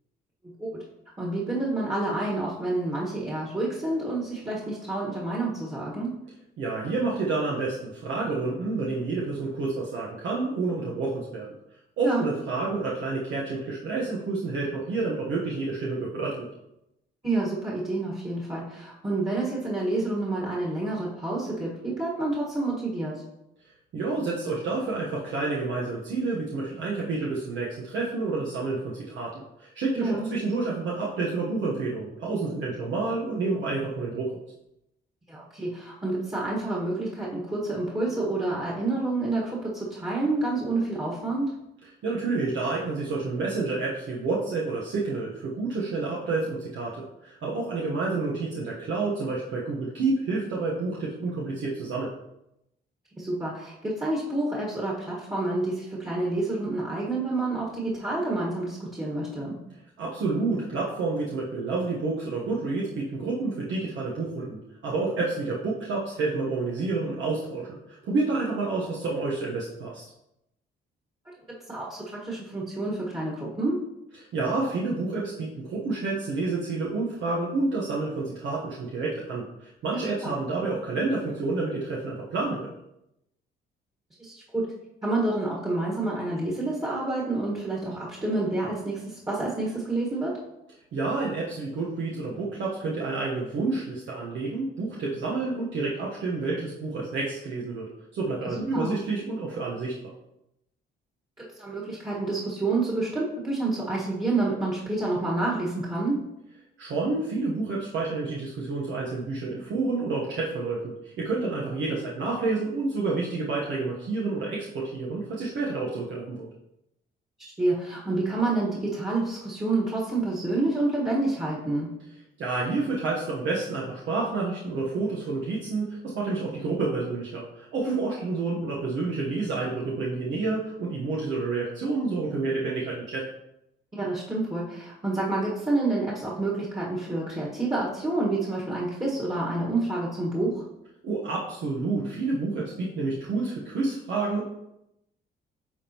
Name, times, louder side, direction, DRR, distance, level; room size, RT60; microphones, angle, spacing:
voice 1, 1.2-6.1 12.0-12.3 17.2-23.2 29.9-30.3 35.3-41.5 53.2-59.6 71.2-71.3 71.7-73.8 79.9-80.3 84.2-84.7 85.0-90.4 98.4-99.0 101.4-106.2 117.6-121.9 127.8-128.0 133.9-140.6, right 2 dB, 20° right, -5 dB, 1.6 m, -28 dB
voice 2, 6.6-11.5 12.0-16.5 23.9-29.3 29.6-34.3 42.0-52.1 60.0-70.0 74.3-82.7 90.9-100.1 106.8-116.5 122.4-133.3 141.0-144.4, right 3 dB, 75° right, -4 dB, 1.1 m, -29 dB
9.3 x 3.6 x 3.0 m, 0.84 s
cardioid pair, 90°, 20 cm